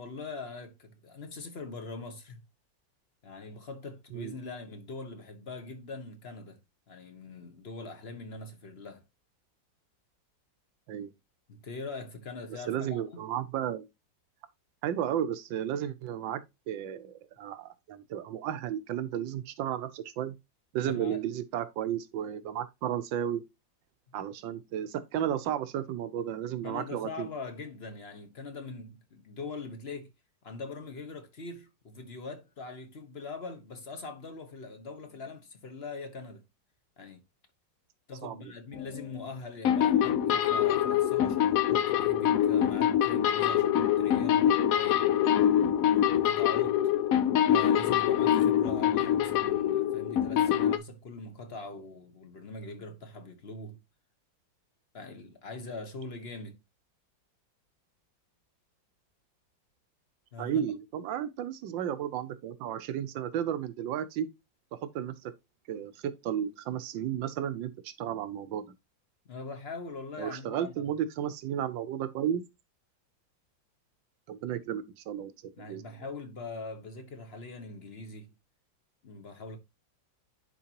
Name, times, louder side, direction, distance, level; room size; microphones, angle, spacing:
voice 1, 0.0-2.4 3.2-6.6 6.9-9.0 11.5-13.2 20.8-21.2 26.6-30.1 30.4-36.4 37.0-37.2 38.1-45.3 45.9-46.8 47.5-53.8 54.9-56.6 60.3-60.7 69.2-71.0 75.6-78.3 79.0-79.6, left 3 dB, 40° left, 1.2 m, -42 dB
voice 2, 12.7-13.9 14.8-16.4 16.7-20.3 20.7-23.4 24.1-27.3 38.2-38.4 48.9-49.0 60.4-64.3 64.9-65.3 65.7-68.7 70.2-72.4 74.3-75.3 75.6-75.8, right 10 dB, 85° right, 1.5 m, -33 dB
sound 1, 38.7-39.4 39.6-50.8, left 10 dB, 65° left, 0.9 m, -25 dB
10.5 x 4.5 x 2.9 m
omnidirectional pair, 2.0 m